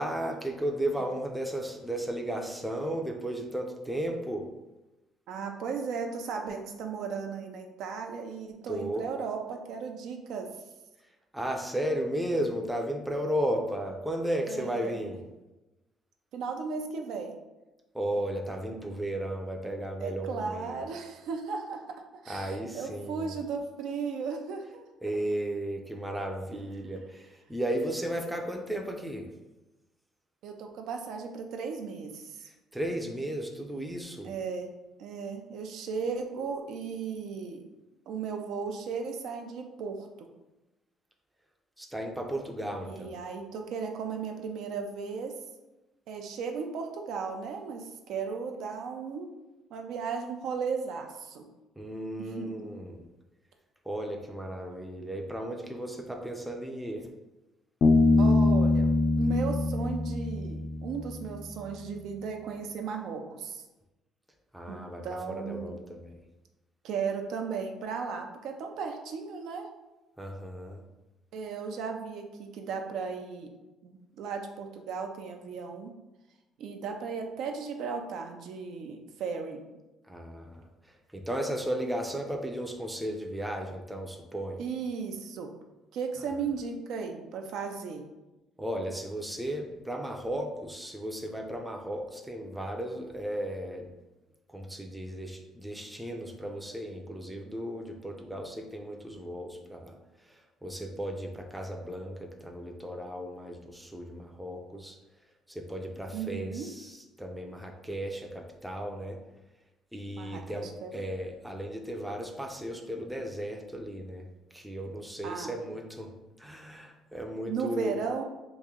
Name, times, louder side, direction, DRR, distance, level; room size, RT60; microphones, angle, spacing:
voice 1, 0.0-4.5 8.7-9.1 11.3-15.2 17.9-20.8 22.3-23.3 25.0-29.3 32.4-34.3 41.8-43.2 51.8-53.0 53.8-57.1 64.5-66.2 70.2-70.8 80.1-84.6 88.6-93.9 94.5-105.0 105.5-109.2 109.9-116.1 116.4-118.0, right 1 dB, 5° right, 2 dB, 0.5 m, -35 dB
voice 2, 5.3-10.5 14.5-14.9 16.3-17.4 20.0-21.8 22.2-24.8 30.4-32.5 34.2-34.7 35.0-37.6 38.1-40.3 42.8-45.3 46.1-49.3 49.7-51.5 52.2-52.5 58.2-58.9 59.2-63.6 64.7-65.8 66.8-69.7 71.3-73.5 73.8-75.9 76.6-79.6 84.6-85.5 85.9-88.0 106.1-106.7 110.2-110.9 115.2-115.5 117.5-118.2, right 5 dB, 70° right, 3 dB, 0.5 m, -36 dB
Bass guitar, 57.8-61.3, left 2 dB, 50° left, 0.4 m, -24 dB
3.0 x 2.6 x 3.6 m, 1.0 s
cardioid pair, 115°, 0 cm